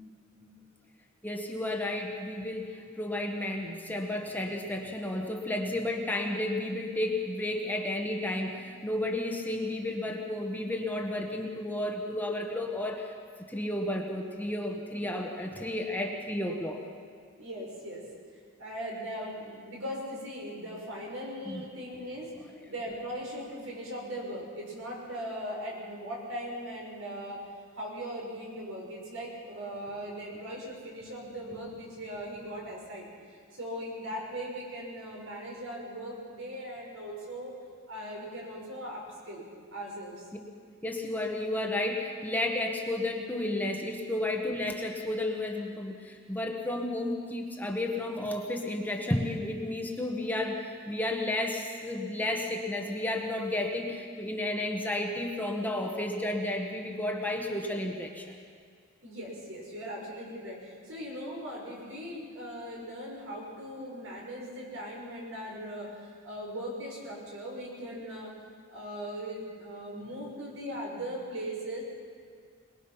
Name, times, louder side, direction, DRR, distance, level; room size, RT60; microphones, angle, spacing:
voice 1, 1.2-16.8 21.4-21.6 40.8-58.3, left 1 dB, 10° left, 1 dB, 1.3 m, -32 dB
voice 2, 17.4-18.1 18.6-27.4 27.8-37.6 37.9-40.3 59.0-68.3 68.7-71.8, equal, 75° right, -2 dB, 5.8 m, -39 dB
22.5 x 21.5 x 5.8 m, 2.1 s
head